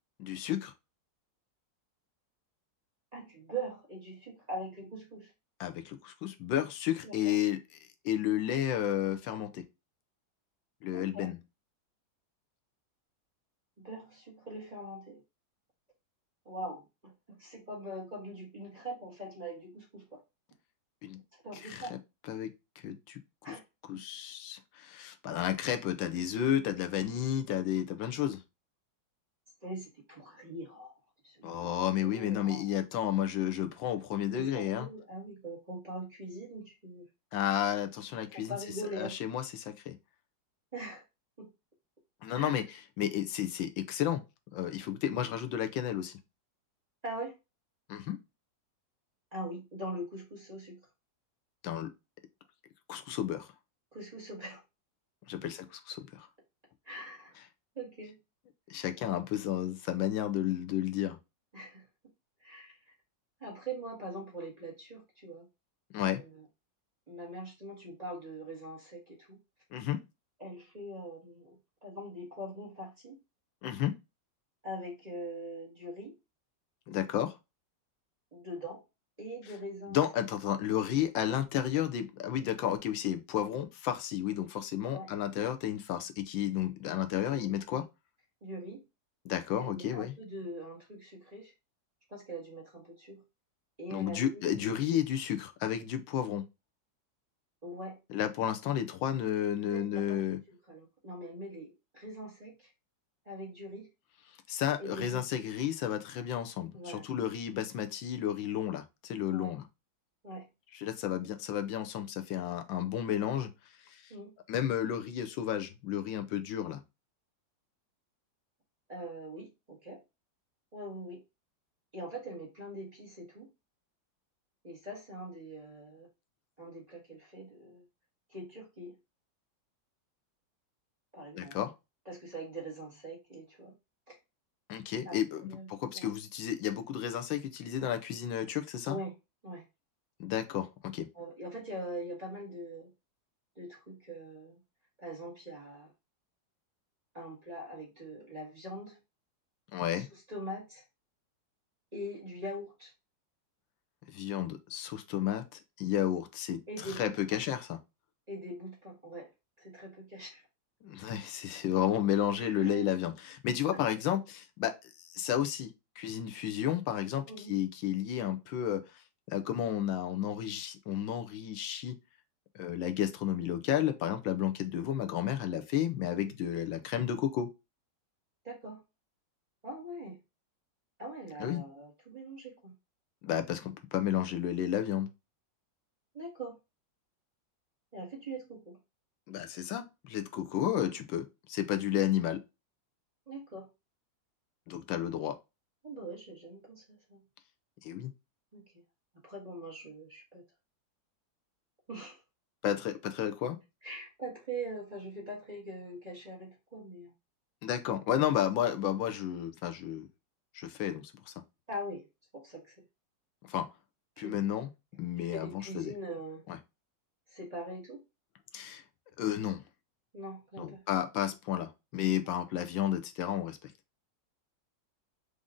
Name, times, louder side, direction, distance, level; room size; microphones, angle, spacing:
voice 1, 0.2-0.7 5.6-7.6 8.0-9.6 10.8-11.4 21.0-21.2 21.6-22.0 22.3-22.5 22.8-23.2 23.5-23.6 23.9-28.4 31.4-34.9 37.3-38.6 39.0-40.0 42.2-42.6 43.0-44.2 44.5-46.2 47.9-48.2 51.6-51.9 52.9-53.5 55.3-56.3 58.7-61.2 65.9-66.2 69.7-70.0 73.6-74.0 76.9-77.4 79.9-87.8 89.2-90.1 93.9-96.5 98.1-100.4 104.5-109.6 110.7-113.5 113.9-114.1 114.5-116.8 131.4-131.7 134.7-135.4 135.7-139.0 140.2-141.1 149.7-150.1 154.1-157.8 160.8-165.7 166.0-168.8 169.3-172.0 172.5-177.5 181.4-181.6 183.2-185.1 189.3-192.4 194.7-195.4 197.8-198.1 202.6-203.6 207.6-210.1 210.5-211.3 213.4-213.7 214.2-214.7 215.0-215.9 216.5-216.6 218.5-218.8 219.2-219.6 220.6-223.7, left 11 dB, 85° left, 1.4 m, -32 dB
voice 2, 3.1-5.3 7.0-7.4 10.9-11.3 13.8-15.2 16.4-20.2 21.3-21.9 23.4-23.6 23.9-24.0 29.6-30.9 31.2-32.8 34.3-37.1 38.3-39.2 40.7-41.0 41.4-41.5 42.3-42.6 47.0-47.3 49.3-50.9 53.9-54.6 56.8-57.3 57.7-58.2 58.7-58.8 61.5-61.9 62.4-62.9 63.4-65.5 66.0-66.4 67.1-69.4 70.4-73.2 74.6-76.1 78.3-78.8 79.2-80.0 84.9-85.1 87.2-87.6 88.4-88.8 89.6-91.5 92.1-93.2 93.8-94.8 97.6-98.0 99.6-102.7 103.2-103.9 104.8-105.2 106.7-107.0 109.3-109.5 110.2-110.5 114.1-114.3 118.9-120.0 120.7-121.2 121.9-123.5 124.6-126.1 126.6-127.8 128.3-129.0 131.1-131.6 132.0-133.7 134.1-134.2 135.0-135.7 135.9-136.1 138.9-139.1 139.4-139.6 141.1-142.9 143.5-144.6 145.0-145.9 147.1-149.0 149.9-150.8 151.9-152.9 156.7-157.4 158.3-159.3 159.6-160.5 162.4-162.9 163.7-163.8 167.3-167.6 176.1-176.3 178.4-178.8 179.6-180.2 181.0-182.7 184.1-184.2 186.1-186.6 187.9-188.8 190.7-190.8 193.3-193.7 195.8-197.2 198.5-198.8 199.2-200.4 201.9-202.2 203.8-207.1 211.7-212.1 212.3-212.7 214.2-214.4 215.3-216.4 217.3-218.0 220.1-220.8, right 1 dB, 25° right, 1.4 m, -42 dB
4.9 x 2.7 x 3.5 m
omnidirectional pair, 2.1 m